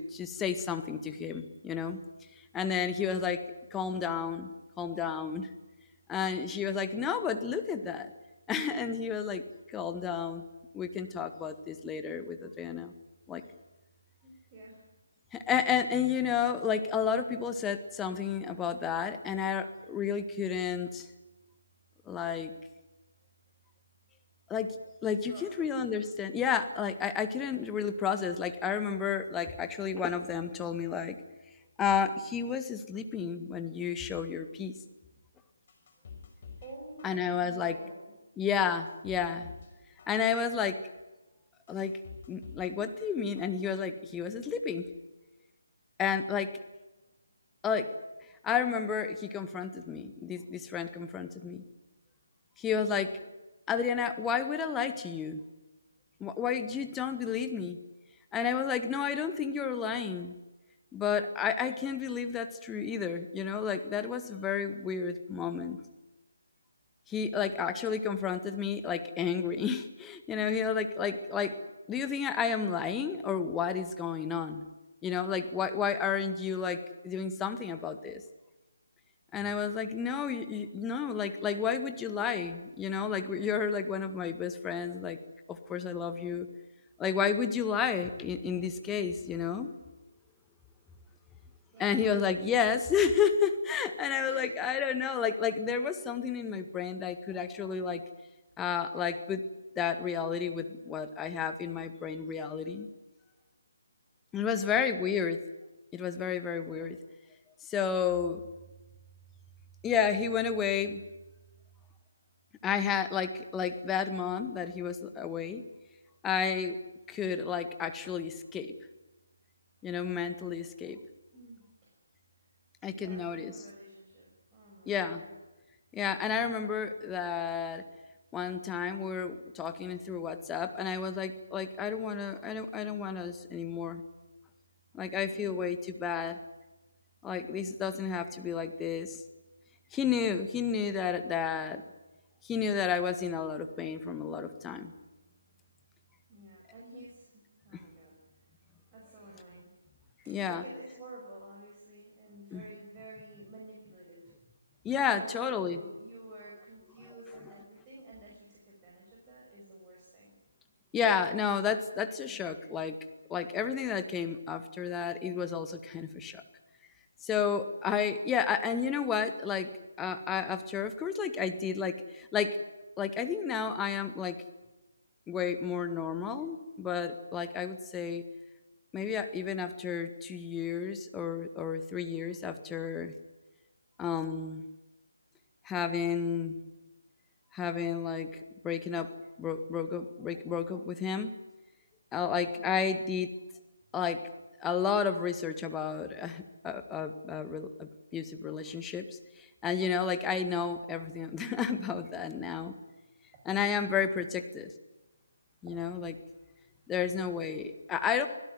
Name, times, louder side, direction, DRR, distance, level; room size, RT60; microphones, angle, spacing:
voice 1, 0.0-2.0 2.5-3.4 3.7-4.5 4.8-5.5 6.1-8.1 8.5-9.4 9.7-10.4 10.7-12.9 13.3-13.4 15.3-21.1 22.1-22.5 24.5-31.2 31.8-34.7 37.0-37.8 38.4-39.5 40.1-40.8 41.7-41.9 42.3-44.9 46.0-46.5 47.6-47.9 48.4-51.6 52.6-53.1 53.7-55.4 56.2-57.8 58.3-60.4 60.9-65.8 67.1-71.5 71.9-74.6 75.0-78.2 79.3-85.2 85.5-86.5 87.0-89.7 91.8-98.0 98.6-99.4 99.8-102.9 104.3-105.4 105.9-107.0 107.6-108.4 109.8-111.0 112.6-115.6 116.2-116.8 117.1-118.7 119.8-121.0 122.8-123.5 124.9-125.2 125.9-127.8 128.3-134.0 134.9-136.4 137.2-139.2 139.9-141.8 142.4-144.9 150.3-150.6 152.5-152.6 154.8-155.8 160.9-163.0 163.3-166.4 167.2-169.7 170.0-172.6 173.0-174.4 175.3-178.2 178.9-183.1 184.0-184.6 185.6-186.6 187.5-189.1 189.4-191.3 192.1-193.3 193.9-194.2 194.6-202.7 203.5-204.7 205.6-206.1 206.9-208.3, left 7 dB, 10° left, 7 dB, 1.8 m, -32 dB
voice 2, 14.2-15.0 25.3-25.7 36.6-38.1 40.2-40.4 52.9-53.3 67.4-67.7 79.4-79.5 87.5-87.8 91.7-92.0 94.2-94.6 104.4-104.8 119.8-119.9 121.3-122.0 122.9-125.4 135.3-135.7 146.3-148.2 148.9-149.7 150.2-154.4 155.0-160.3 162.3-162.4 170.4-170.5 192.5-192.7 204.2-204.4 205.7-205.8, right 2 dB, 20° right, -4 dB, 5.9 m, -50 dB
sound 1, 35.7-36.7 37.0-37.6 38.1-38.2 38.7-39.7 40.0-40.6 41.1-41.2 41.7-42.7 43.0-43.6 43.9-44.0, left 6 dB, 40° left, 5.7 m, -48 dB
25.0 x 16.5 x 9.5 m, 1.1 s
figure-of-eight pair, 150°, 0 cm